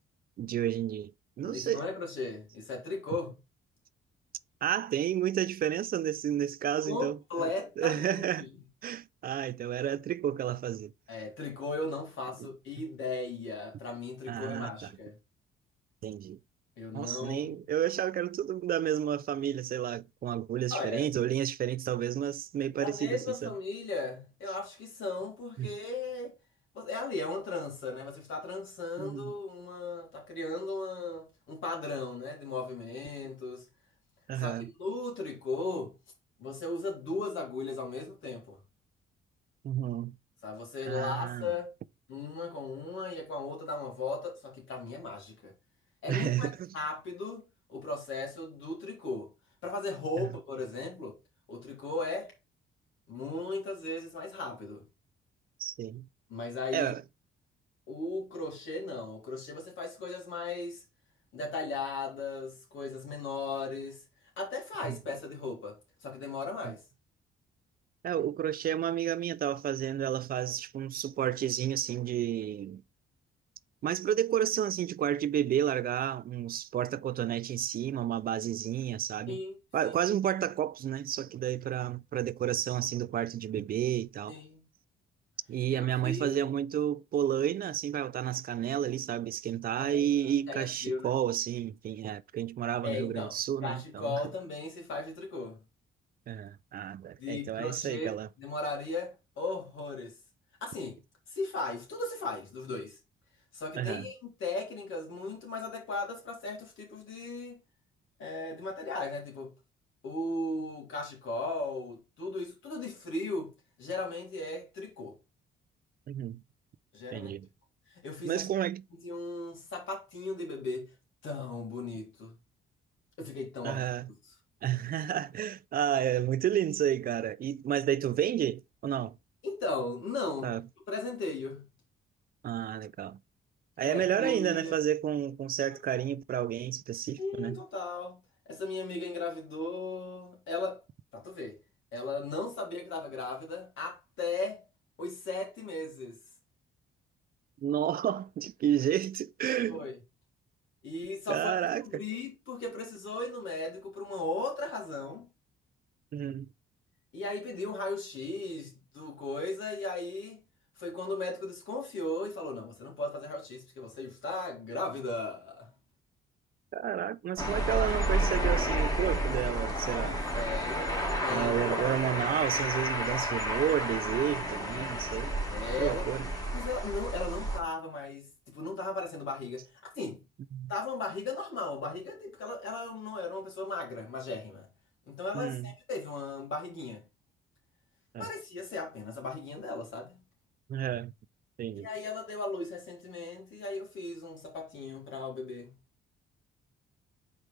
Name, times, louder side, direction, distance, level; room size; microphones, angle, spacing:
voice 1, 0.4-1.1 1.4-1.8 4.6-7.5 7.8-8.5 8.8-10.9 14.3-14.9 16.0-16.4 16.9-23.5 25.6-25.7 29.0-29.3 34.3-34.7 39.6-40.2 40.9-41.5 46.1-46.7 50.2-50.3 55.6-56.1 56.7-57.0 64.8-65.0 66.6-66.7 68.0-72.8 73.8-79.4 79.7-84.3 85.5-94.2 96.3-98.3 103.8-104.1 116.1-116.4 117.1-117.5 118.2-118.8 123.6-124.1 124.6-129.1 130.4-130.6 132.4-133.2 133.8-137.6 147.6-149.8 151.3-152.0 156.1-156.5 166.7-170.2 171.3-175.4 175.8-176.3 180.5-180.7 185.3-185.7 188.1-188.3 190.7-191.1 191.6-191.9, right 10 dB, 50° right, 0.4 m, -31 dB
voice 2, 1.4-3.4 6.8-8.5 11.1-15.2 16.8-17.5 20.7-21.1 22.8-26.3 26.7-33.7 34.3-34.5 34.8-35.9 36.4-38.6 40.4-41.7 42.1-45.5 46.0-47.4 47.7-49.3 49.6-51.2 51.5-52.3 53.1-54.8 56.3-56.9 57.9-60.8 61.3-64.0 64.4-66.8 79.3-80.0 84.3-84.7 85.7-86.4 89.8-91.2 92.8-93.3 93.6-95.6 97.2-100.2 100.6-101.0 101.3-103.0 103.5-107.6 108.2-109.5 110.0-113.5 113.8-115.2 116.9-117.3 117.9-118.5 118.9-120.9 121.2-122.4 123.2-123.8 129.4-131.7 133.8-134.8 135.7-135.8 137.2-138.2 138.5-140.8 141.1-141.6 141.9-144.6 145.0-146.2 149.7-150.0 150.8-151.5 151.9-155.3 157.1-160.4 160.8-165.7 170.0-171.6 174.2-174.3 174.7-175.1 175.5-176.1 176.5-180.2 180.7-184.7 185.1-187.0 188.2-190.2 191.8-195.7, left 3 dB, 75° left, 3.5 m, -37 dB
sound 1, 167.4-177.6, right 1 dB, 20° left, 1.9 m, -31 dB
4.9 x 4.6 x 5.1 m
cardioid pair, 90°, 20 cm